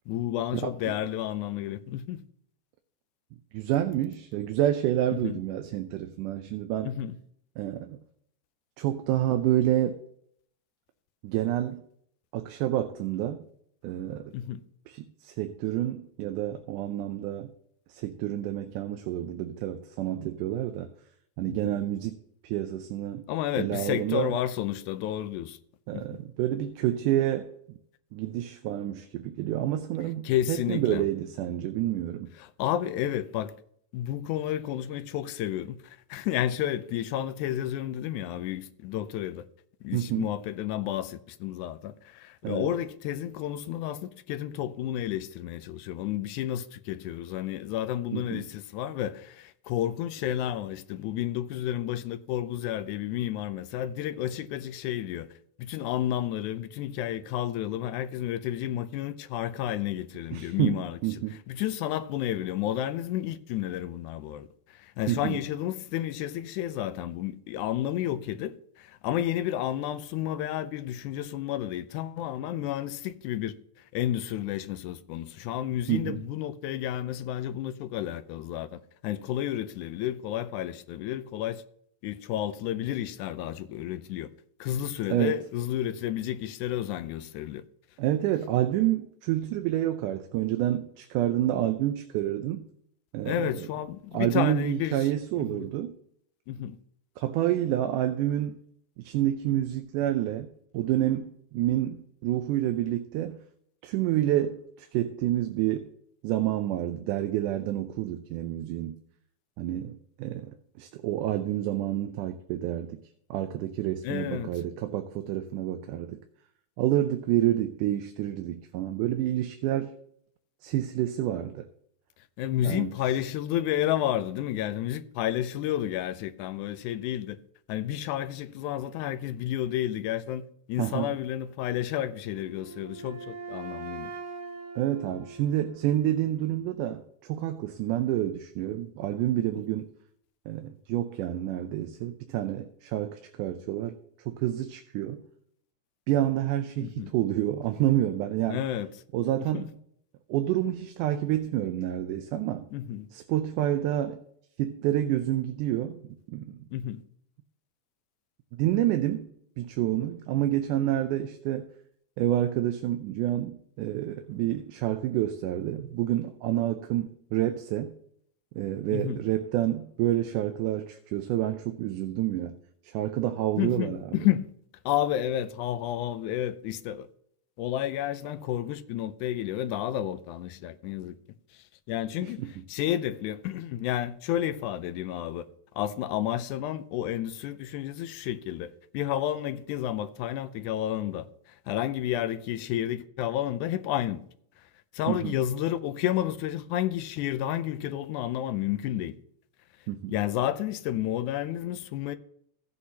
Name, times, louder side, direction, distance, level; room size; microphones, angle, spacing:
voice 1, 0.1-2.2 5.2-5.4 6.8-7.2 14.3-14.6 21.5-21.7 23.3-25.6 25.9-26.0 30.2-31.0 32.4-33.5 33.9-39.5 39.8-55.3 55.6-61.0 61.5-64.5 64.7-73.5 73.9-81.6 82.0-84.3 84.6-87.6 93.3-95.1 95.3-95.7 96.5-96.8 114.0-114.5 122.4-127.4 127.7-134.1 146.8-147.1 148.5-148.9 149.4-149.7 152.7-153.1 156.7-157.0 168.9-169.2 173.6-174.5 174.9-177.1 177.6-181.2 181.9-182.4 182.7-185.5 185.8-191.3 191.7-194.2 194.9-199.2 200.1-202.2, left 12 dB, 80° left, 2.1 m, -31 dB
voice 2, 0.6-0.9 3.5-6.9 7.6-8.0 8.8-10.0 11.2-11.8 12.3-13.4 13.8-14.3 14.9-17.5 17.9-20.9 21.4-22.2 22.4-23.3 23.6-24.4 25.9-27.8 28.1-32.3 39.9-40.3 42.4-42.8 48.1-48.4 60.3-61.4 65.1-65.4 75.9-76.2 85.1-85.4 88.0-92.7 93.1-93.7 94.1-95.9 97.2-98.6 99.0-103.4 103.8-105.9 106.2-109.0 109.6-113.0 113.3-116.2 116.8-120.0 120.6-121.7 122.6-122.9 130.8-131.2 134.8-139.9 140.5-144.0 144.3-145.2 146.1-148.6 149.1-149.7 150.3-152.7 153.1-154.2 154.6-156.7 158.5-159.3 159.6-161.7 162.2-167.9 168.6-172.6 172.8-174.0 182.2-182.5 195.1-195.4 199.9-200.1, right 13 dB, 85° right, 2.2 m, -28 dB
Wind instrument woodwind instrument, 132.3-136.3, right 4 dB, 50° right, 1.9 m, -42 dB
15.5 x 8.2 x 2.8 m
omnidirectional pair, 3.6 m